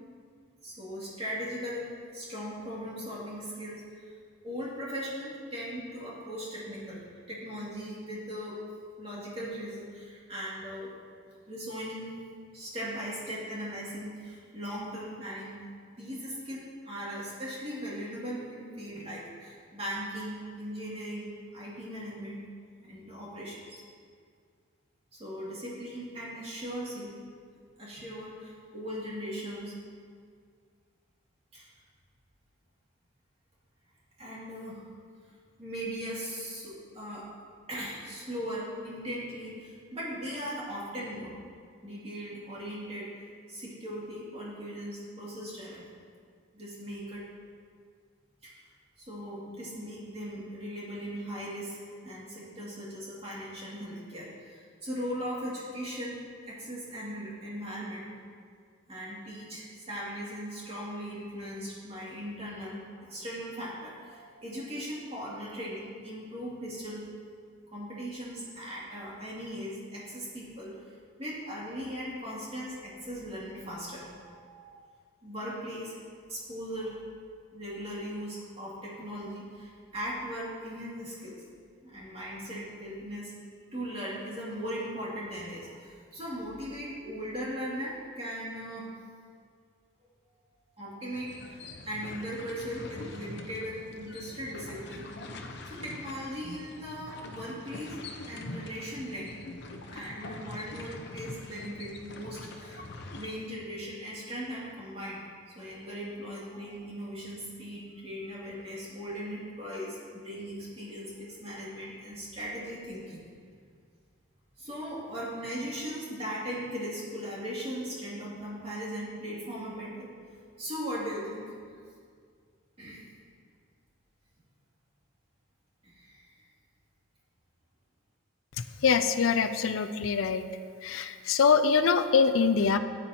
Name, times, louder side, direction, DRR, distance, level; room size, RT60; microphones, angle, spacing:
voice 1, 0.6-4.1 4.4-8.6 9.0-10.9 11.5-12.1 12.5-15.6 15.9-22.4 22.8-23.8 25.2-27.1 27.8-29.7 31.5-31.7 34.2-34.8 35.6-37.3 37.7-41.3 41.8-43.1 43.5-45.9 46.5-47.2 48.4-48.5 49.0-58.1 58.9-67.1 67.7-70.9 71.2-74.8 75.2-75.9 76.3-77.0 77.5-81.3 81.8-83.3 83.7-88.9 90.8-95.3 95.6-98.0 98.3-99.3 99.9-102.9 103.1-105.2 105.5-113.2 114.6-121.6 122.8-123.1 125.8-126.4, equal, 30° right, -7 dB, 2.5 m, -39 dB
sound 1, 91.1-103.3, left 2 dB, 60° left, 0.8 m, -44 dB
voice 2, 128.6-130.4 130.8-132.8, left 6 dB, 85° left, 10 dB, 0.5 m, -24 dB
13.0 x 8.7 x 3.0 m, 2.1 s
head